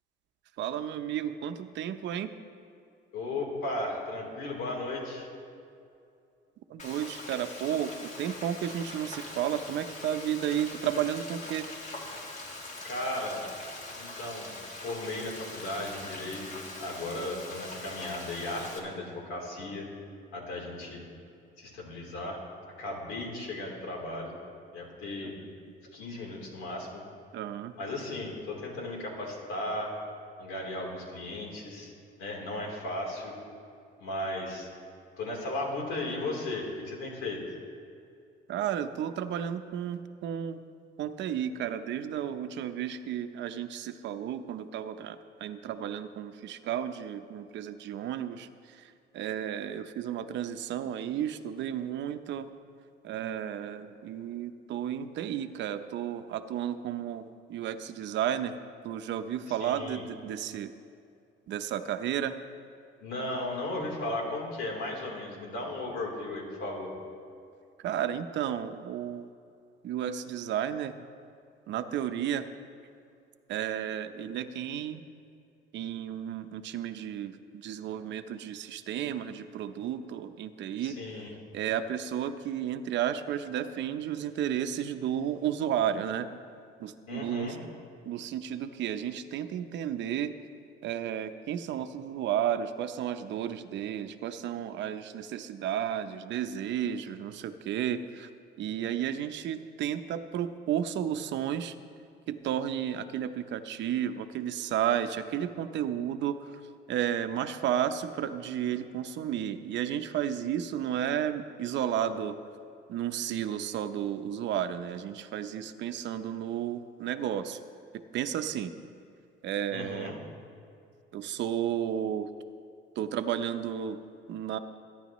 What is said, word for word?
Fala, meu amigo, quanto tempo, hein? Opa, tranquilo, boa noite. Boa noite, cara. Pô, o tempão que a gente não se fala. Como é que tá a vida aí? Tá trabalhando com o quê? Cara, então, formei na faculdade de Direito, agora estou nessa caminhada aí árdua, né, da advocacia, até a gente se estabilizar. Acabei de chegar no trabalho, deve ter uns quinze minutos no máximo, Ah, mas assim, estou tentando me capacitar, angariar alguns clientes, né, não é fácil, mas estou nessa labuta aí. E você, o que que você tem feito? cara, eu tô trabalhando com, com, com T I, cara. Desde a última vez que a gente se falou, quando eu tava né, ainda trabalhando como fiscal de uma empresa de ônibus, é, eu fiz uma transição aí, estudei muito, é, e tô em T I, cara. Tô atuando como U X designer. Tu já ouviu falar de- de- Sim. desse, dessa carreira? Não, não ouvi falar. Como que é, mais ou menos? Me dá um overview aí, por favor. Cara, então, o U X designer, na teoria, é, ele é quem, em um, um time de desenvolvimento de sistemas, de produto em T I, Sim, é a pessoa que, entre aspas, defende os interesses do usuário, né? No, uhum, no, no sentido que a gente tenta entender é, quem são nossos usuários, quais são as dores deles, quais são as necessidades, desejos, não sei o quê. E aí a gente tenta propor soluções que tornem aquele aplicativo, aquele site, aquele conteúdo é, mais fácil pra, de ele consumir. E a gente faz isso não é isolado num silo só do usuário, né? A gente faz isso pensando no negócio. Pensa assim, uhum, eu sou, estou trabalhando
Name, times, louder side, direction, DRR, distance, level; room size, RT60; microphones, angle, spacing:
voice 1, 0.6-2.3 6.7-11.7 25.2-25.5 27.3-27.8 38.5-40.6 41.0-52.5 53.0-58.6 58.8-60.7 61.5-62.4 67.8-69.3 69.8-71.0 71.7-72.5 73.5-75.0 75.7-81.0 81.5-86.3 86.8-87.6 88.1-90.3 90.8-98.3 98.6-101.7 102.3-106.6 106.9-112.4 112.9-117.6 117.9-118.7 119.4-120.1 121.1-122.3 123.0-124.0 124.3-124.6, right 10 dB, 65° right, 9 dB, 0.7 m, -32 dB
voice 2, 3.1-5.3 12.8-13.4 14.0-14.6 14.8-19.9 20.3-21.0 21.6-22.4 22.8-24.3 24.7-25.4 25.9-27.0 27.8-29.9 30.4-31.9 32.2-33.4 34.0-34.7 35.2-37.4 59.5-60.0 63.0-66.9 80.8-81.3 87.1-87.6 119.7-120.1, left 2 dB, 85° left, -1 dB, 3.5 m, -36 dB
Frying (food), 6.8-18.8, left 2 dB, 35° left, 2.2 m, -42 dB
22.5 x 10.0 x 3.1 m, 2.5 s
cardioid pair, 115°, 20 cm